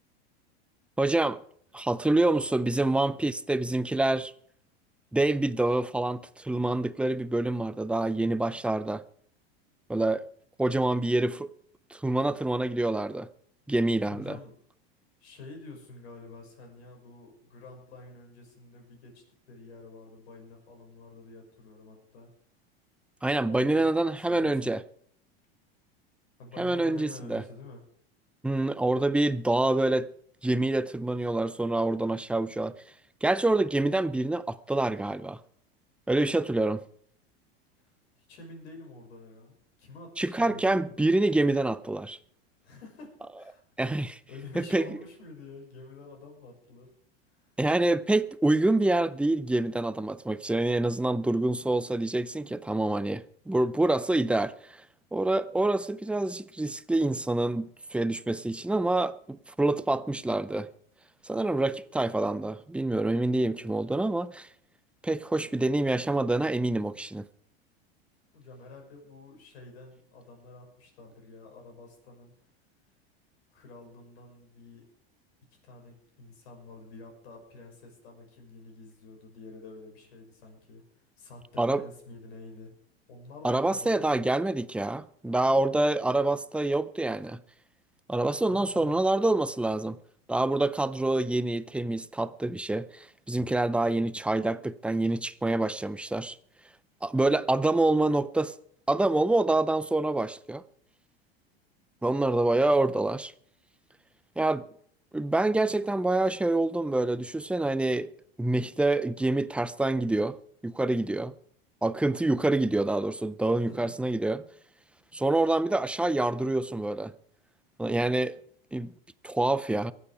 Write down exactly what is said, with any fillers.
Hocam hatırlıyor musun bizim One Piece'te bizimkiler dev bir dağı falan tırmandıkları bir bölüm vardı daha yeni başlarda. Böyle kocaman bir yeri fı- tırmana tırmana gidiyorlardı gemiyle hem de. Hocam şey diyorsun galiba sen ya bu Grand Line öncesinde bir geçtikleri yer vardı. Balina falan vardı diye hatırlıyorum hatta. Aynen Balina'dan Orayı hemen söylüyorsun. önce. Ha, Hemen Balina'dan hemen öncesinde. öncesi değil mi? Hmm, orada bir dağa böyle gemiyle tırmanıyorlar sonra oradan aşağı uçuyorlar. Gerçi orada gemiden birini attılar galiba. Öyle bir şey hatırlıyorum. Hiç emin değilim orada ya. Kime atmışlardı? Çıkarken birini gemiden attılar. Yani Öyle bir şey pek olmuş muydu ya? Gemiden adam mı attılar? Yani pek uygun bir yer değil gemiden adam atmak için. Yani en azından durgunsa olsa diyeceksin ki tamam hani bur burası ideal. Ora orası birazcık riskli insanın suya düşmesi için ama fırlatıp atmışlardı. Sanırım rakip tayfadan da. Bilmiyorum emin değilim kim olduğunu ama pek hoş bir deneyim yaşamadığına eminim o kişinin. Hocam herhalde bu şeyden adamlar atmışlardır ya. Arabistan'ın krallığından bir iki tane insan vardı. Biri hatta prensesti ama kimliğini gizliyordu. Diğeri de öyle bir şeydi sanki. Sahte Ara prens miydi neydi? Onlar mı Arabasta'ya daha atmışlardı acaba? gelmedik ya. Daha orada Arabasta yoktu yani. Arabası ondan sonralarda olması lazım. Daha burada kadro yeni, temiz, tatlı bir şey. Bizimkiler daha yeni çaylaklıktan yeni çıkmaya başlamışlar. A- Böyle adam olma noktası, adam olma o dağdan sonra başlıyor. Ve onlar da bayağı oradalar. Ya ben gerçekten bayağı şey oldum böyle. Düşünsene hani nehirde gemi tersten gidiyor. Yukarı gidiyor. Akıntı yukarı gidiyor daha doğrusu. Dağın Hı. yukarısına gidiyor. Sonra oradan bir de aşağı yardırıyorsun böyle. Yani e, bir tuhaf ya.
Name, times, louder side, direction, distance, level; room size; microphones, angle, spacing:
voice 1, 1.0-1.4 1.7-4.3 5.1-9.0 9.9-10.2 10.6-11.5 11.9-13.3 13.7-14.4 23.2-24.8 26.6-27.4 28.4-30.1 30.4-32.7 33.2-35.4 36.1-36.8 40.2-42.2 43.8-44.2 44.6-44.8 47.6-54.5 55.1-60.7 61.2-64.5 65.0-67.3 81.6-81.8 83.4-87.4 88.1-90.0 90.3-96.4 97.0-98.5 98.9-100.6 102.0-103.3 104.4-104.6 105.1-108.1 108.4-110.4 110.6-111.3 111.8-114.4 115.1-117.1 117.8-118.4 118.7-118.9 119.2-119.9, right 2 dB, 5° right, 0.5 m, -26 dB
voice 2, 14.1-14.5 15.2-22.3 23.4-24.8 26.4-27.8 38.2-41.0 42.6-43.6 44.3-46.9 47.4-47.5 61.4-61.6 68.3-72.4 73.5-74.9 75.6-80.8 81.2-82.7 83.1-84.3 88.4-89.0 102.3-102.7 113.5-113.9, left 3 dB, 80° left, 6.1 m, -48 dB
23.5 x 8.5 x 4.9 m
hypercardioid pair, 105°, 31 cm